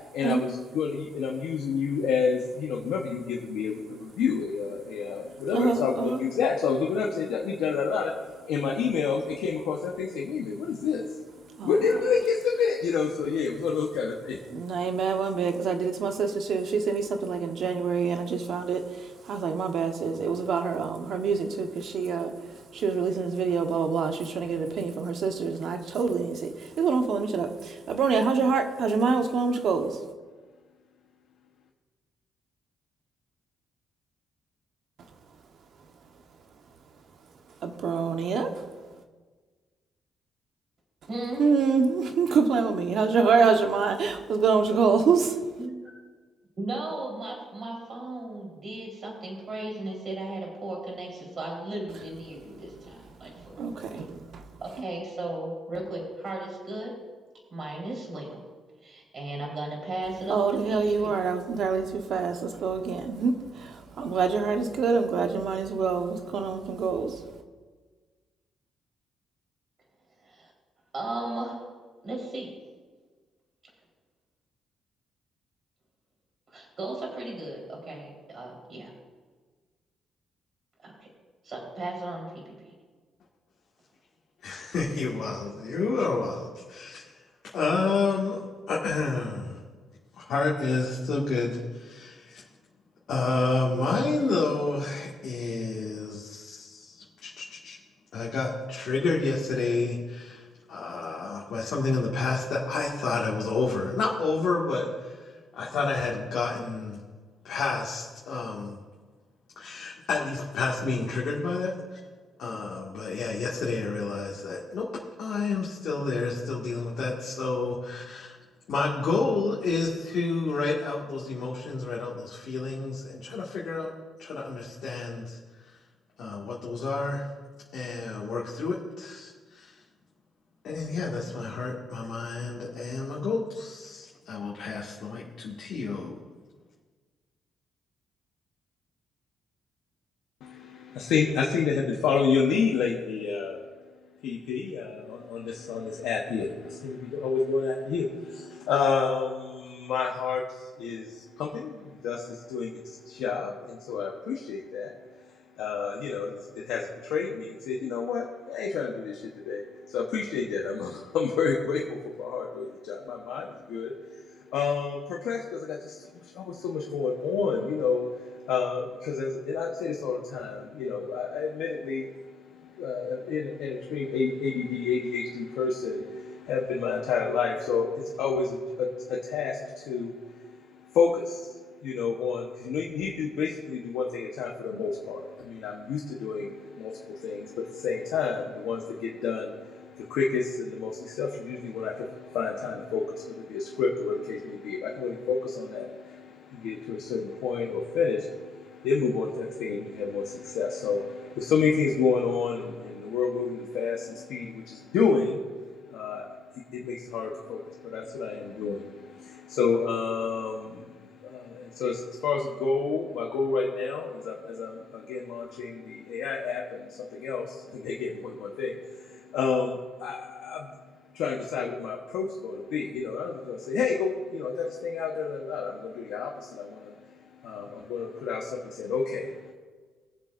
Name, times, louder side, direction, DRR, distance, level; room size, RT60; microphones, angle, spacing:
voice 1, 0.1-8.1 8.5-11.0 11.6-14.4 140.4-143.7 144.2-154.9 155.6-164.0 164.5-181.6 181.8-205.4 205.9-206.3 206.7-220.7 221.1-226.9 227.4-229.5, left 5 dB, 85° left, -1 dB, 1.0 m, -29 dB
voice 2, 5.5-6.2 11.6-11.8 14.5-30.1 37.6-38.7 41.4-45.6 53.1-54.5 60.3-67.4, right 5 dB, 70° right, 5 dB, 1.1 m, -26 dB
voice 3, 41.1-41.4 45.6-45.9 46.6-53.7 54.6-56.9 57.5-58.4 58.8-61.1 70.2-70.5 70.9-71.6 72.0-72.5 76.5-78.9 80.8-81.1 81.4-82.6, right 2 dB, 45° right, -2 dB, 3.9 m, -36 dB
voice 4, 84.4-87.1 87.5-89.6 90.1-92.4 93.1-97.8 98.1-100.4 100.7-107.0 107.4-108.8 109.6-112.0 112.4-114.9 115.2-118.4 118.7-123.9 124.2-125.4 126.2-127.3 127.7-129.7 130.6-136.2, left 3 dB, 70° left, -4 dB, 1.8 m, -30 dB
22.5 x 7.5 x 2.5 m, 1.4 s
cardioid pair, 90°, 0 cm